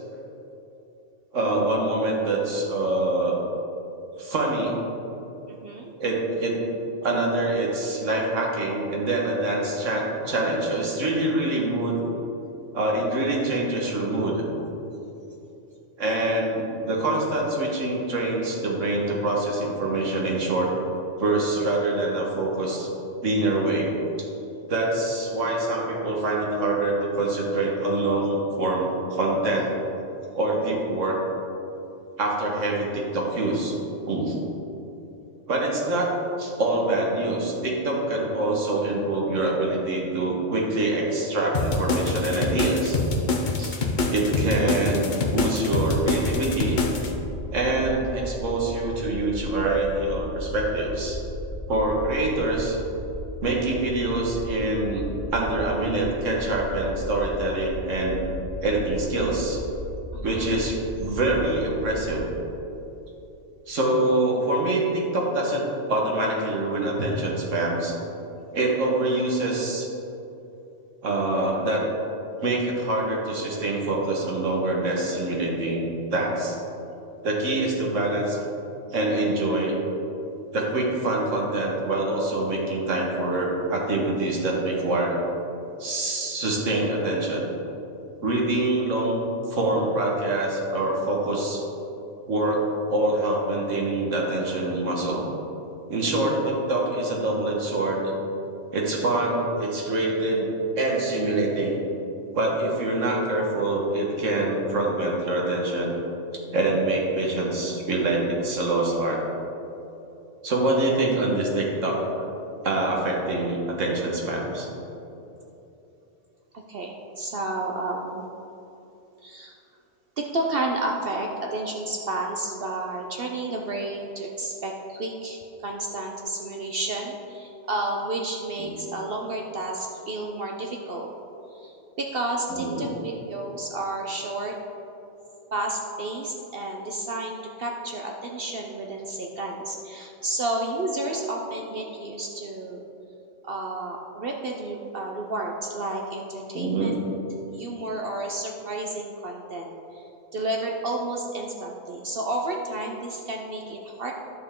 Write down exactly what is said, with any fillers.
uh, one moment that's uh, funny, it it another it's life hacking, and then a dance cha- challenge. So it's really really mood. Uh, it really changes your mood, and the constant switching trains the brain to process information in short bursts rather than a focused linear way. That's why some people find it harder to concentrate on long form content or deep work after heavy TikTok use. Mm. But it's not all bad news. TikTok can also improve your ability to quickly extract information and ideas. It can boost your creativity and expose you to huge variety of perspectives. For creators, making videos in under a minute can sharpen storytelling and editing skills, which is very impressive. So for me, TikTok doesn't automatically ruin attention spans. It overuses uh, that make it harder to sustain focus on longer, less stimulating tasks. The key is to balance and enjoy the quick fun content while also making time for activities that require sustained attention. Reading, long form podcasts, or focus work all help maintaining the attention muscle. In short, TikTok is a double-edged sword. It's fun, it's creative, and stimulating. But if you're not careful, it can fragment your attention and make patients feel like it's a lost art. So, what do you think on this TikTok uh, affecting attention spans? Okay, so um, TikTok can affect attention spans by training the brain to expect quick, constant stimulation, um, which makes a longer task feel more difficult. Because TikTok videos are short, fast paced, and designed to capture attention within seconds. So users often get used to uh, repeat uh, rewards like entertainment, Mhm. humor, or surprising content delivered almost instantly. So over time, this can make it hard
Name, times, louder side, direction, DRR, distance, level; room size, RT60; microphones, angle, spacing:
voice 1, 1.3-3.4 4.2-4.8 6.0-6.6 7.0-12.1 12.7-14.5 16.0-20.7 21.2-22.9 23.2-23.9 24.7-29.7 30.3-31.2 32.2-33.8 34.1-34.4 35.5-43.0 43.6-43.8 44.1-46.8 47.5-51.2 51.7-52.8 53.4-55.0 55.3-58.2 58.6-59.6 60.2-62.3 63.7-68.0 68.5-69.9 71.0-71.8 72.4-75.9 76.1-76.6 77.2-78.4 78.9-79.8 80.5-85.2 85.8-87.5 88.2-89.2 89.5-91.6 92.3-92.6 92.9-95.3 95.9-98.1 98.7-100.5 100.8-101.8 102.3-106.0 106.5-109.2 110.4-112.0 112.6-114.7 128.6-128.7 132.6-132.9 146.5-146.9, right 2 dB, 75° right, -2 dB, 1.8 m, -25 dB
voice 2, 5.5-5.9 60.1-60.6 116.5-118.3 119.2-119.6 120.2-131.1 131.5-134.6 135.5-142.8 143.4-146.9 147.5-154.1, right 2 dB, 55° right, 1 dB, 0.8 m, -31 dB
sound 1, 41.5-47.1, left 3 dB, 45° left, 0.8 m, -25 dB
sound 2, 45.8-62.4, equal, 25° right, 0.6 m, -36 dB
10.5 x 7.0 x 3.7 m, 2.9 s
omnidirectional pair, 1.3 m